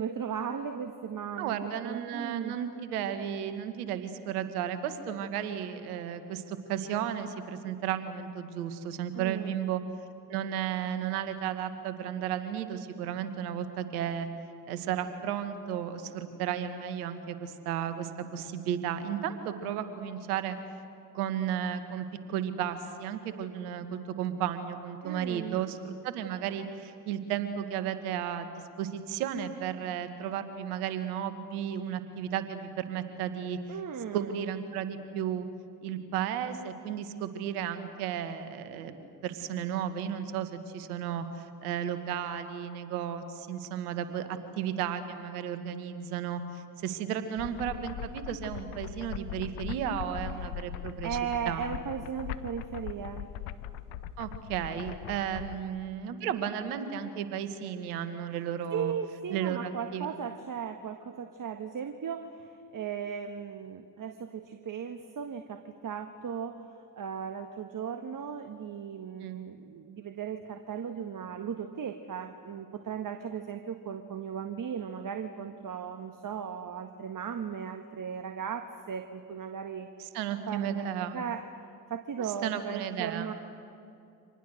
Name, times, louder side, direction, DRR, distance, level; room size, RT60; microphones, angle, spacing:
voice 1, 0.0-2.6 9.1-9.6 25.0-25.6 33.7-34.4 51.0-53.3 58.7-66.6 67.0-79.9 80.5-80.8 81.1-81.4 81.9-83.3, right 7 dB, 45° right, 7 dB, 1.6 m, -37 dB
voice 2, 1.4-9.8 10.3-14.3 14.7-20.6 21.1-33.6 34.1-35.5 35.8-38.9 39.2-51.2 51.4-51.6 54.2-58.9 59.3-60.1 69.2-69.4 80.0-81.2 82.2-83.3, right 9 dB, 80° right, 10 dB, 1.7 m, -34 dB
sound 1, 47.4-55.6, left 12 dB, 75° left, 0.9 m, -40 dB
30.0 x 26.0 x 6.5 m, 2.5 s
hypercardioid pair, 40°, 44 cm